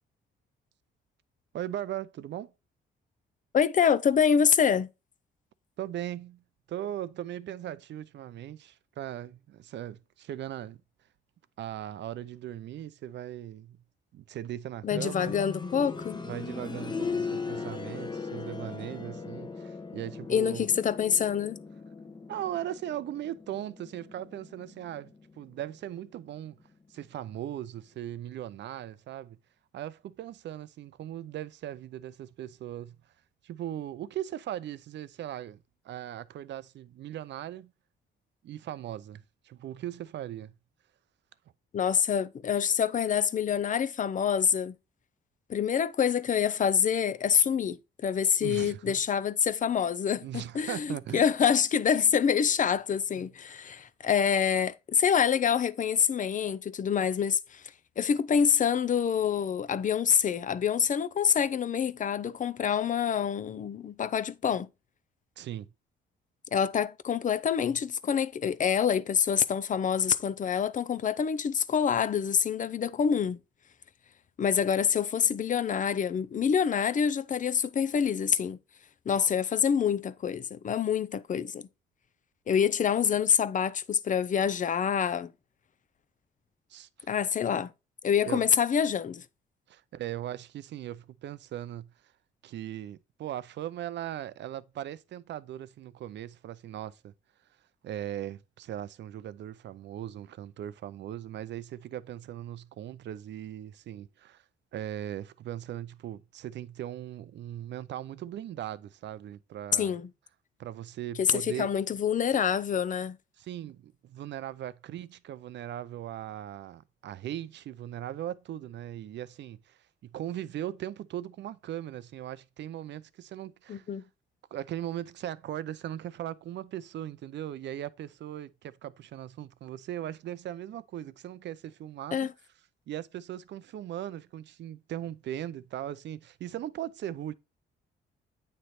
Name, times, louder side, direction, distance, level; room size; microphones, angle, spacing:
voice 1, 1.5-2.5 5.8-6.4 6.7-10.8 11.6-13.8 14.1-15.3 16.3-20.7 22.3-26.6 26.9-29.4 29.7-33.0 33.4-35.6 35.8-37.7 38.4-40.5 48.4-49.0 50.2-51.3 53.2-53.8 65.4-65.7 86.7-87.1 88.3-88.4 89.7-91.9 92.4-97.1 97.8-104.4 104.7-109.9 110.6-111.7 113.4-123.8 124.5-132.3 132.9-137.3, right 12 dB, 65° right, 0.5 m, -39 dB
voice 2, 3.5-4.9 14.8-16.2 20.3-21.6 41.7-44.8 45.5-57.6 58.0-64.7 66.5-73.4 74.4-78.6 79.1-81.7 82.5-85.3 87.1-87.7 88.0-89.2 109.8-110.1 111.2-113.2 123.7-124.0 132.1-132.3, left 7 dB, 40° left, 0.6 m, -26 dB
sound 1, 14.9-25.7 27.0-27.1, left 4 dB, 20° left, 0.9 m, -38 dB
9.1 x 3.2 x 4.2 m
cardioid pair, 90°, 20 cm